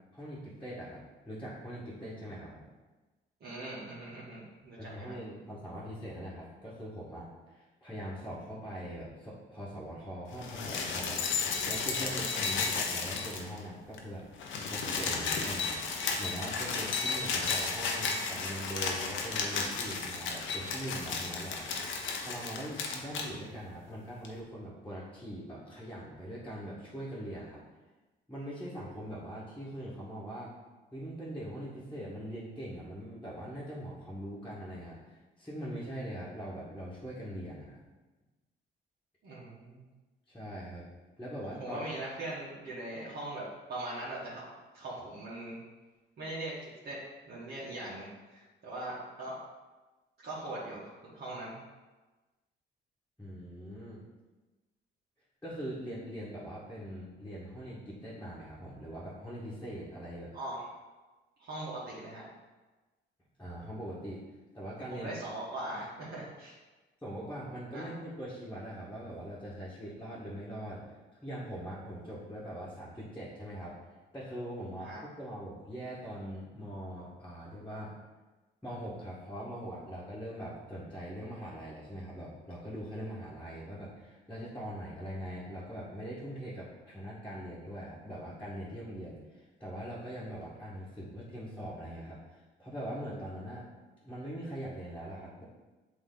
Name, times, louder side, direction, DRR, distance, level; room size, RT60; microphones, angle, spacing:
voice 1, 0.1-2.6 4.8-14.2 14.6-21.7 22.2-27.6 28.3-30.5 30.9-37.8 40.3-40.8 41.2-41.8 53.2-54.0 55.4-60.3 63.4-64.2 64.5-65.1 67.0-70.8 71.2-73.7 74.1-74.9 75.2-77.9 78.6-93.6 94.0-95.4, equal, 5° left, -9 dB, 1.7 m, -42 dB
voice 2, 3.4-5.2 39.2-39.8 41.6-44.4 44.7-45.6 46.2-49.4 50.2-51.6 60.3-60.6 61.4-62.2 64.9-66.5 67.7-67.9 74.8-75.0, right 1 dB, 55° right, -9 dB, 1.9 m, -40 dB
sound 1, 10.3-13.7 13.9-14.0 14.3-23.3 24.2-24.3, left 5 dB, 75° left, 0.9 m, -33 dB
8.0 x 3.3 x 4.0 m, 1.2 s
cardioid pair, 90°, 20 cm